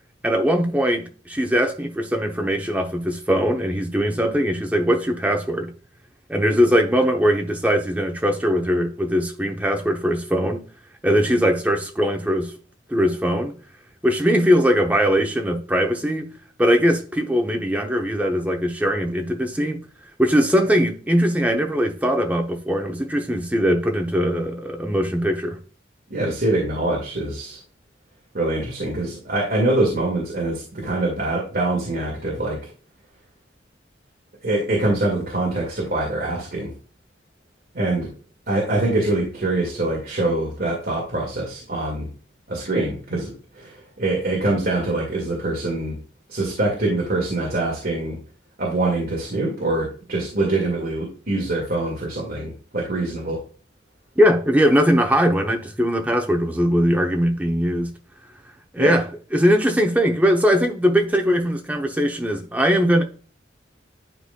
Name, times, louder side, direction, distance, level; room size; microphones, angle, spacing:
voice 1, 0.2-5.7 6.3-10.6 11.0-12.5 12.9-13.6 14.0-16.3 16.6-19.8 20.2-25.6 54.2-57.9 58.7-63.0, equal, 10° right, 0.8 m, -20 dB
voice 2, 26.1-27.6 28.3-32.7 34.4-36.7 37.7-38.1 38.5-42.1 42.5-46.0 46.3-48.2 48.6-53.4 58.8-59.0, right 2 dB, 55° right, 2.0 m, -24 dB
11.0 x 4.0 x 2.2 m
head